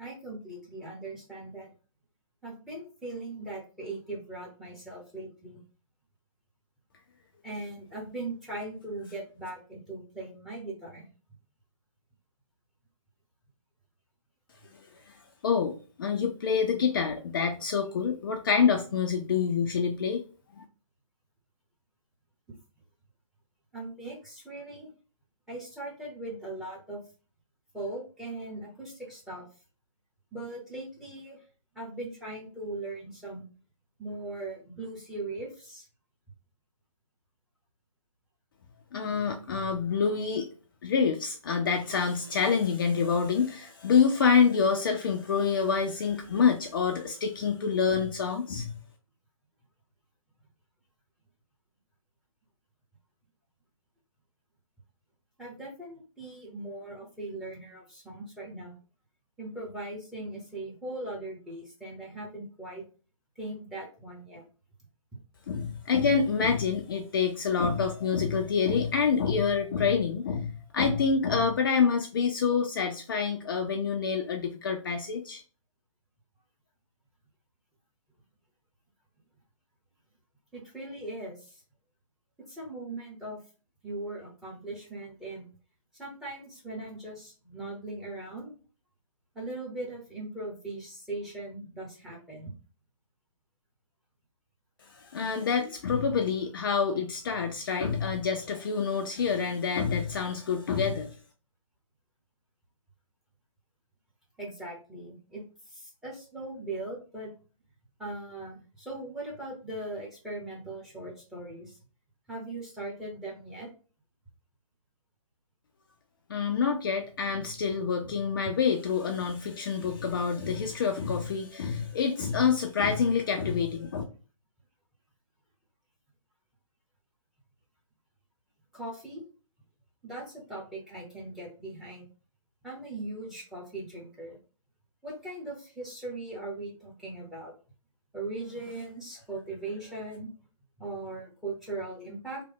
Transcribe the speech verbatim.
I completely understand that. I've been feeling that creative rut myself lately, and I've been trying to get back into playing my guitar. Oh, uh, you play the guitar. That's so cool. What kind of music do you usually play? A mix, really. I started with a lot of folk and acoustic stuff, but lately I've been trying to learn some more bluesy riffs. Uh, uh, bluey riffs. Uh, that sounds challenging and rewarding. Do you find yourself improvising much or sticking to learn songs? I'm definitely more of a learner of songs right now. Improvising is a whole other beast, and I haven't quite tamed that one yet. I can imagine it takes a lot of musical theory and ear training. I think, uh, but I must be so satisfying uh, when you nail a difficult passage. It really is. It's a moment of pure accomplishment, and sometimes when I'm just nodding around, a little bit of improvisation does happen. Uh, that's probably how it starts, right? Uh, just a few notes here and there that sounds good together. Exactly. It's a slow build, but uh, so what about the experimental short stories? Have you started them yet? Um, not yet. I'm still working my way through a non-fiction book about the history of coffee. It's uh, surprisingly captivating. Coffee? That's a topic I can get behind. I'm a huge coffee drinker. What kind of history are we talking about? Origins, cultivation, or cultural impact?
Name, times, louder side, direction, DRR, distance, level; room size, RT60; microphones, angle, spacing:
voice 1, 0.0-1.7 2.4-5.6 7.4-11.0 22.5-22.6 23.7-24.9 25.5-27.0 27.7-29.5 30.3-31.4 31.7-33.5 34.0-35.9 55.4-58.8 59.4-62.8 63.4-64.4 80.5-81.6 82.5-83.4 83.8-85.5 85.9-88.5 89.3-92.5 104.4-107.3 108.0-111.8 112.3-113.7 128.7-129.2 130.0-132.1 132.6-134.4 135.0-137.5 138.1-140.3 140.8-142.4, right 2 dB, ahead, -3 dB, 0.9 m, -39 dB
voice 2, 15.4-20.2 20.6-20.7 38.9-40.5 40.8-48.7 65.5-75.4 95.0-101.1 116.3-124.0, left 6 dB, 40° left, 3 dB, 0.4 m, -27 dB
3.1 x 2.1 x 3.5 m, 0.36 s
figure-of-eight pair, 145°, 18 cm